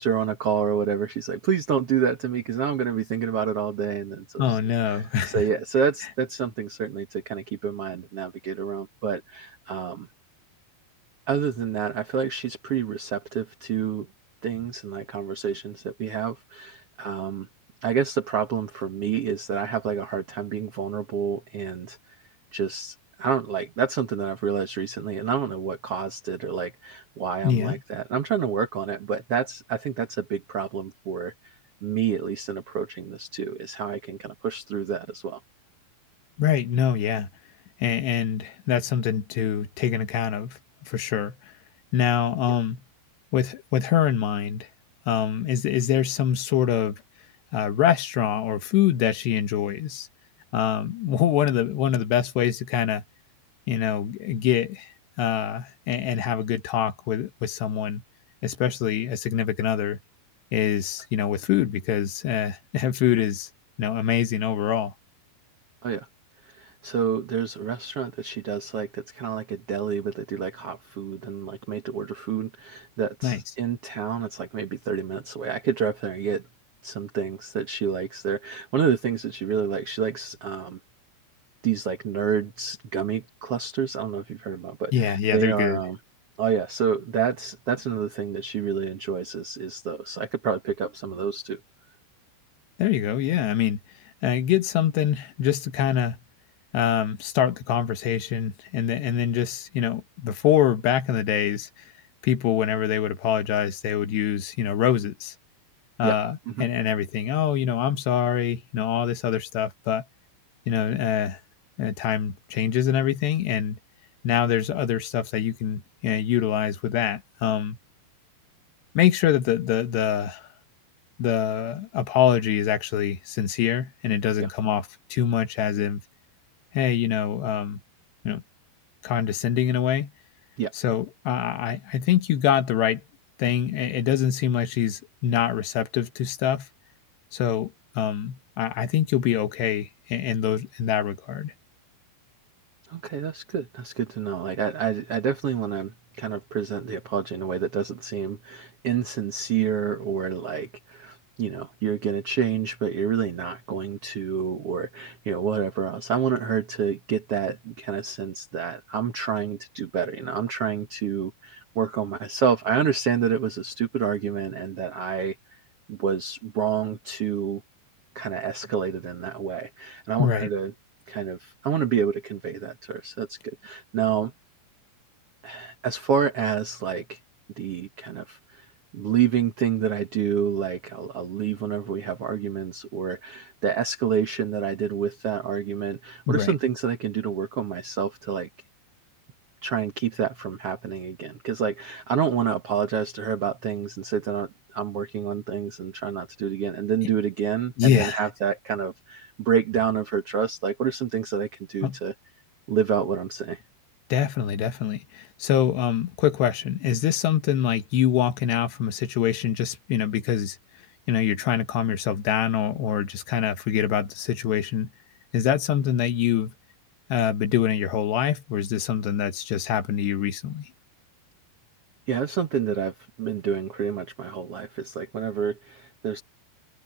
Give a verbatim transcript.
her on a call or whatever, she's like, "Please don't do that to me because now I'm gonna be thinking about it all day." And then so Oh no. so yeah, so that's that's something certainly to kind of keep in mind and navigate around. But um, other than that, I feel like she's pretty receptive to things and like conversations that we have. Um, I guess the problem for me is that I have like a hard time being vulnerable and just I don't like that's something that I've realized recently, and I don't know what caused it or like why I'm Yeah. like that. And I'm trying to work on it, but that's I think that's a big problem for me, at least in approaching this too, is how I can kind of push through that as well. Right. No, yeah. And, and that's something to take an account of for sure. Now, Yeah. um, with with her in mind, um, is is there some sort of uh, restaurant or food that she enjoys? Um, one of the one of the best ways to kind of you know g- get uh, and, and have a good talk with with someone, especially a significant other, is you know with food because uh, food is you know amazing overall. Oh yeah. So there's a restaurant that she does like that's kind of like a deli, but they do like hot food and like made to order food that's Nice. in town. It's like maybe thirty minutes away. I could drive there and get some things that she likes there. One of the things that she really likes, she likes um these like Nerds gummy clusters. I don't know if you've heard about, but Yeah, yeah, they they're are good. um oh yeah, so that's that's another thing that she really enjoys is is those. I could probably pick up some of those too. There you go. Yeah, I mean, uh, get something just to kind of um, start the conversation, and then and then just you know, before back in the days, people whenever they would apologize, they would use you know roses Yeah. uh, hmm and and everything. Oh, you know, I'm sorry, you know, all this other stuff, but you know, uh, uh, time changes and everything, and now there's other stuff that you can uh, utilize with that. Um, make sure that the the the the apology is actually sincere and it doesn't Yeah. come off too much as if, hey, you know, um, you know, condescending in a way. Yeah. So uh, I I think you got the right thing. It it doesn't seem like she's not receptive to stuff. So um, I, I think you'll be okay in, in those in that regard. Okay, that's good. That's good to know. Like, I, I, I definitely want to kind of present the apology in a way that doesn't seem insincere or like, you know, you're gonna change, but you're really not going to, or you know, whatever else. I wanted her to get that kind of sense that I'm trying to do better. You know, I'm trying to work on myself. I understand that it was a stupid argument and that I was wrong to kind of escalate it in that way. And I want her Right. to kind of, I want to be able to convey that to her. So that's good. Now, as far as like the kind of leaving thing that I do, like I'll, I'll leave whenever we have arguments, or the escalation that I did with that argument. What are some Right. things that I can do to work on myself to like try and keep that from happening again? Because like I don't want to apologize to her about things and say that I'm I'm working on things and try not to do it again, and then Y- do it again, and then Yeah. have that kind of breakdown of her trust. Like, what are some things that I can do to live out what I'm saying? Definitely, definitely. So, um, quick question. Is this something like you walking out from a situation just, you know, because, you know, you're trying to calm yourself down or, or just kind of forget about the situation? Is that something that you've uh, been doing it your whole life, or is this something that's just happened to you recently? Yeah, it's something that I've been doing pretty much my whole life. It's like whenever there's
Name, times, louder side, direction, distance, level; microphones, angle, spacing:
voice 1, 0.0-4.6 4.8-10.1 11.3-14.1 14.4-17.5 17.8-22.0 22.5-31.5 31.8-35.4 65.8-66.1 66.4-76.4 76.8-80.8 81.6-86.0 86.4-91.6 106.0-106.2 106.5-106.7 124.4-124.5 130.6-130.7 142.9-165.3 165.9-167.6 168.1-170.7 171.1-174.3 175.4-177.2 177.6-178.6 178.9-188.5 189.6-202.1 202.7-203.6 222.1-226.2, right 7 dB, 80° right, 1.3 m, -28 dB
voice 2, 4.4-5.5 27.4-27.8 36.4-37.3 37.8-40.6 40.9-41.5 41.9-42.8 43.3-44.7 45.1-47.0 47.5-50.1 50.5-53.0 53.7-58.0 58.4-60.0 60.5-63.5 63.8-64.9 73.2-73.4 84.9-85.8 92.8-93.8 94.2-96.2 96.7-101.9 102.2-105.3 106.0-110.0 110.7-111.4 111.8-113.8 114.2-117.8 119.0-120.5 121.2-126.0 126.7-127.8 128.3-128.4 129.0-130.1 130.7-133.0 133.4-136.7 137.3-141.5 170.2-170.5 186.3-186.5 197.8-198.2 201.8-202.0 204.1-210.6 211.1-214.9 215.3-216.5 217.1-220.7, left 10 dB, 80° left, 3.6 m, -24 dB
omnidirectional pair, 4.8 m